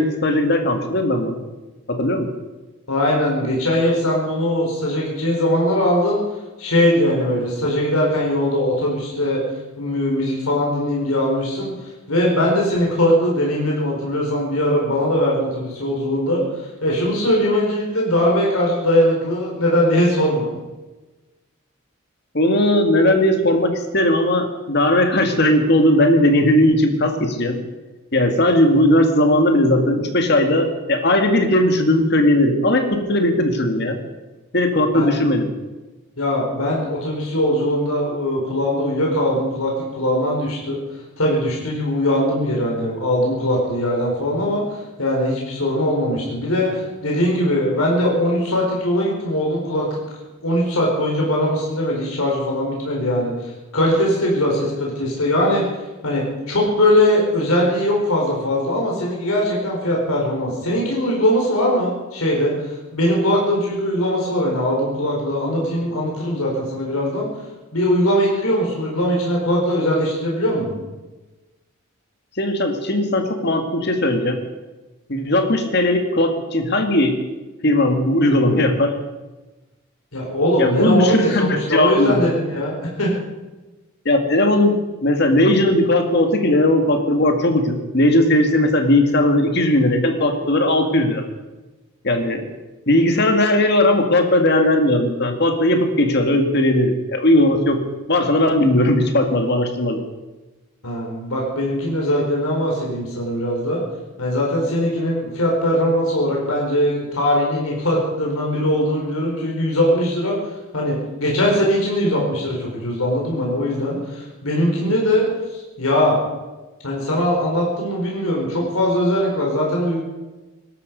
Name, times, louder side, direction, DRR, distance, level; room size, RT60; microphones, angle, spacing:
voice 1, 0.0-1.4 1.9-2.3 22.3-27.6 28.1-34.0 34.5-35.5 72.4-74.4 75.1-77.1 77.6-78.9 80.6-82.2 84.1-84.8 85.0-91.2 92.0-92.4 92.9-97.8 98.1-100.0, left 1 dB, 50° left, 5 dB, 2.1 m, -17 dB
voice 2, 2.9-6.2 6.6-9.4 9.8-16.4 16.8-20.5 34.9-35.2 36.2-40.8 41.2-50.0 50.4-55.6 56.0-67.3 67.7-70.7 80.1-83.1 100.8-103.8 104.2-110.4 110.7-116.2 116.8-120.0, left 1 dB, 80° left, -2 dB, 4.4 m, -20 dB
18.5 x 12.5 x 5.3 m, 1.1 s
head